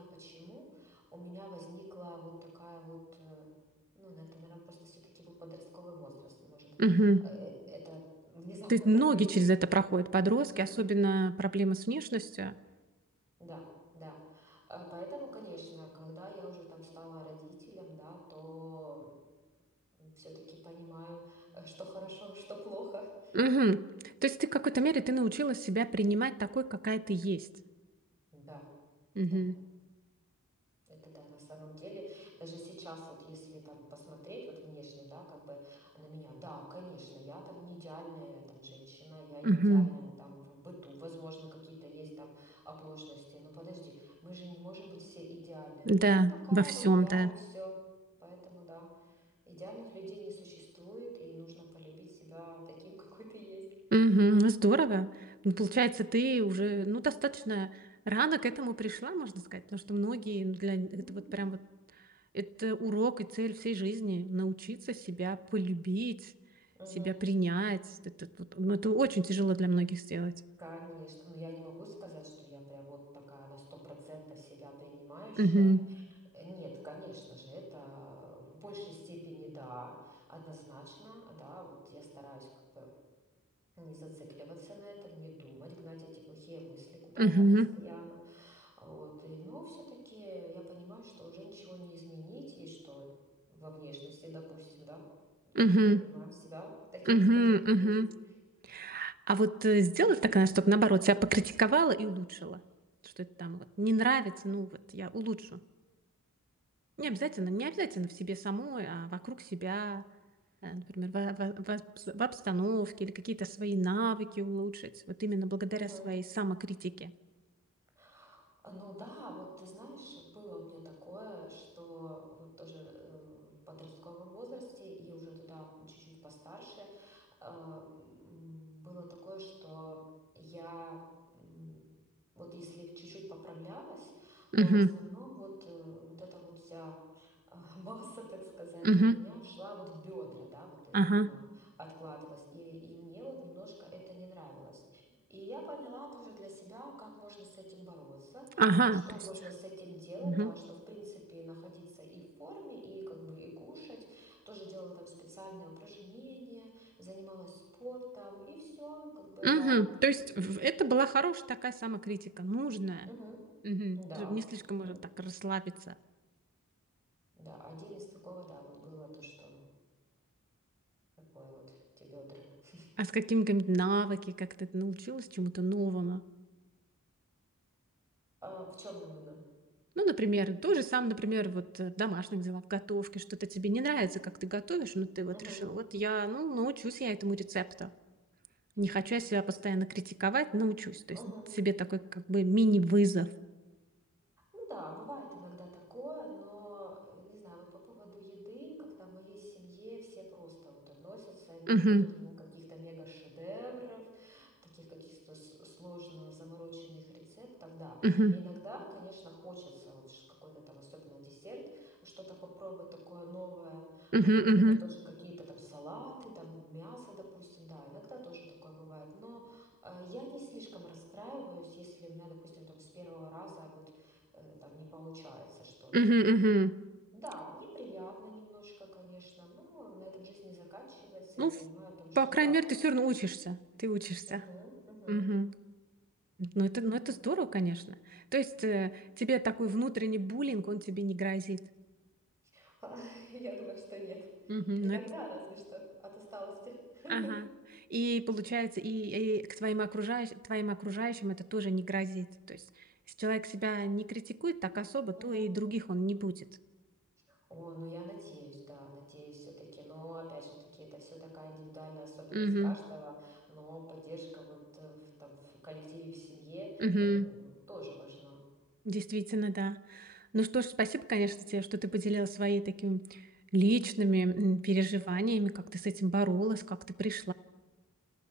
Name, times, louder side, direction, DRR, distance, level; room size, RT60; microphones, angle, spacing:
voice 1, 0.0-3.5 3.9-9.4 10.5-10.9 13.4-13.6 13.9-19.1 20.0-23.4 28.3-28.6 29.2-29.4 30.9-47.8 48.2-53.6 60.9-61.3 66.8-67.2 70.6-76.0 76.3-82.9 83.8-87.4 87.8-93.1 93.5-95.0 95.5-95.6 95.9-97.9 107.0-107.3 115.7-116.1 118.0-130.0 130.3-131.0 131.3-131.8 132.4-160.3 163.1-163.4 163.9-164.4 164.7-165.0 167.3-169.6 171.3-172.9 178.4-179.4 185.3-185.6 191.1-191.5 194.5-225.9 227.1-232.6 234.3-235.3 236.7-237.2 242.5-247.3 255.2-255.4 257.3-268.4 275.0-275.3, right 1 dB, 15° right, 2 dB, 7.9 m, -48 dB
voice 2, 6.8-7.2 8.7-12.5 23.3-23.8 24.2-27.5 29.1-29.5 39.4-39.9 45.9-47.3 53.9-55.1 55.4-57.8 58.1-61.6 62.3-66.2 67.0-70.4 75.4-75.8 87.2-87.7 95.5-96.0 97.1-98.1 98.7-102.6 103.2-105.6 107.0-110.0 110.6-117.1 134.5-134.9 138.8-139.2 140.9-141.3 148.6-149.0 150.2-150.5 159.4-163.1 163.6-164.4 164.7-165.9 173.0-176.2 180.0-185.3 185.6-187.9 188.8-191.2 191.6-193.3 201.7-202.1 208.0-208.4 214.1-214.8 225.9-226.8 231.4-231.5 232.2-234.4 235.1-235.5 236.4-237.8 238.3-241.6 244.5-245.0 247.1-247.4 247.9-252.6 253.2-256.4 262.3-262.7 266.8-267.3 268.8-273.0 273.5-277.3, right 2 dB, 40° right, 15 dB, 0.9 m, -30 dB
28.5 x 28.5 x 7.2 m, 1.2 s
head